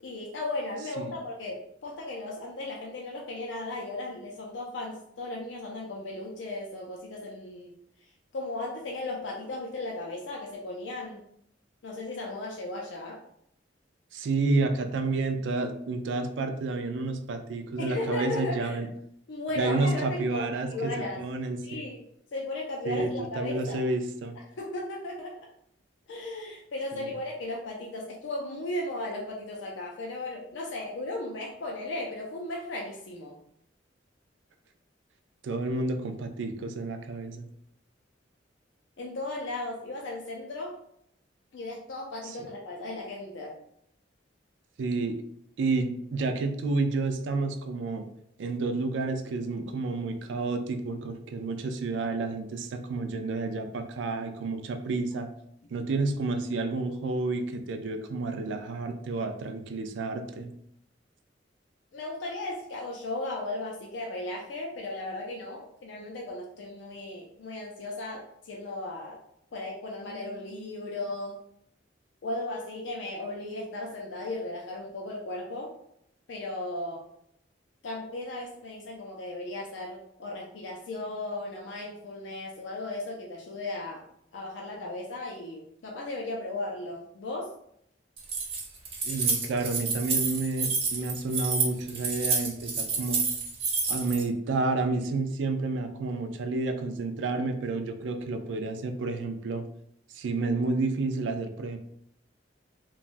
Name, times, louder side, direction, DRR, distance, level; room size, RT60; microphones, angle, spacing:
voice 1, 0.0-7.7 8.3-11.2 11.8-13.2 17.8-18.8 19.3-21.2 21.6-22.0 22.3-23.8 24.6-25.5 26.1-33.3 39.0-40.8 41.5-43.6 61.9-69.2 69.5-71.4 72.2-75.7 76.3-77.0 77.8-84.1 84.3-87.6, left 2 dB, 75° left, -1 dB, 0.4 m, -36 dB
voice 2, 14.1-18.9 19.6-20.9 21.2-21.8 22.9-24.4 26.9-27.1 35.4-37.5 42.3-42.4 44.8-45.2 45.6-48.1 48.4-55.3 55.7-60.5 89.0-93.2 93.9-99.6 100.1-101.8, right 3 dB, 80° right, 7 dB, 0.4 m, -30 dB
Keys jangling, 88.2-94.2, right 4 dB, 35° right, 0.7 m, -29 dB
3.1 x 2.2 x 2.4 m, 0.71 s
head